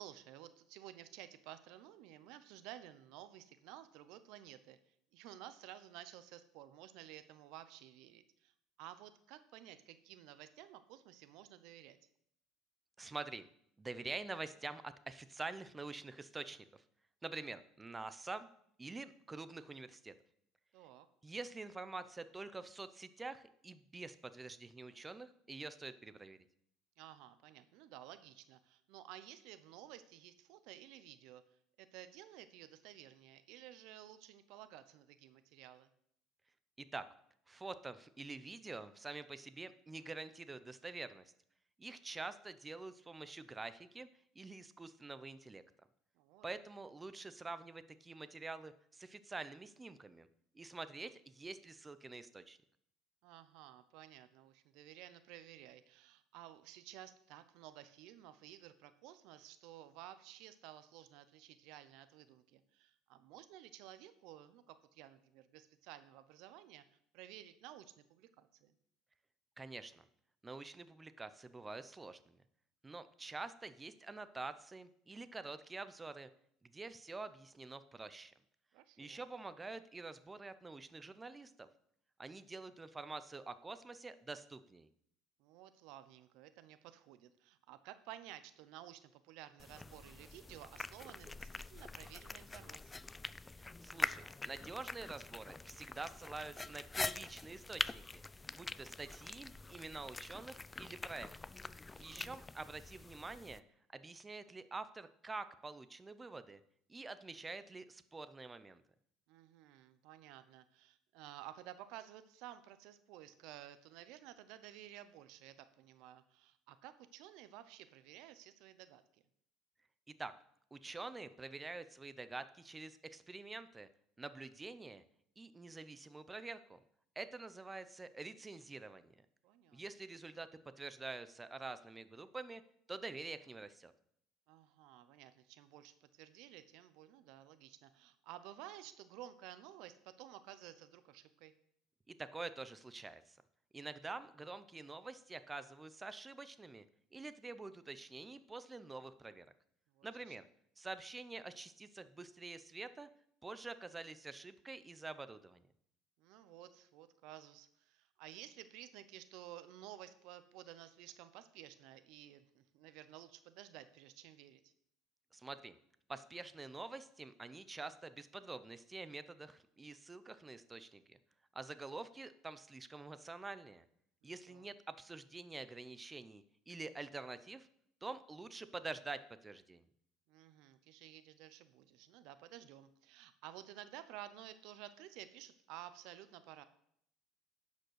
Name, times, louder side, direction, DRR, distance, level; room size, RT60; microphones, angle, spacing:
voice 1, 0.0-4.8 5.1-12.0 20.7-21.1 27.0-31.4 31.8-35.9 46.2-46.5 53.2-66.8 67.1-68.7 78.7-79.2 85.4-93.0 102.0-102.3 109.3-119.2 129.4-129.8 134.5-141.5 149.9-150.4 156.2-164.7 174.2-174.7 180.3-186.6, right 13 dB, 75° right, 12 dB, 0.8 m, -54 dB
voice 2, 13.0-13.4 13.8-16.8 17.2-18.5 18.8-20.1 21.2-26.5 36.8-37.1 37.5-41.2 41.8-44.1 44.3-45.6 46.4-50.3 50.5-52.6 69.6-70.0 70.4-72.4 72.8-76.3 76.6-78.3 79.0-81.7 82.2-84.9 93.8-98.2 98.5-101.3 102.0-103.6 103.9-106.6 106.9-108.8 120.1-120.3 120.7-123.9 124.2-125.0 125.4-126.8 127.2-129.1 129.7-130.5 130.8-132.6 132.9-133.9 142.1-143.4 143.7-146.8 147.1-149.5 150.0-150.4 150.8-153.1 153.4-155.6 165.3-165.8 166.1-171.2 171.5-173.8 174.2-177.7 178.0-179.9, right 3 dB, 15° right, 13 dB, 0.7 m, -47 dB
sound 1, 89.6-103.6, left 3 dB, 15° left, 0.3 m, -45 dB
10.5 x 5.3 x 6.4 m, 0.70 s
supercardioid pair, 105°, 0 cm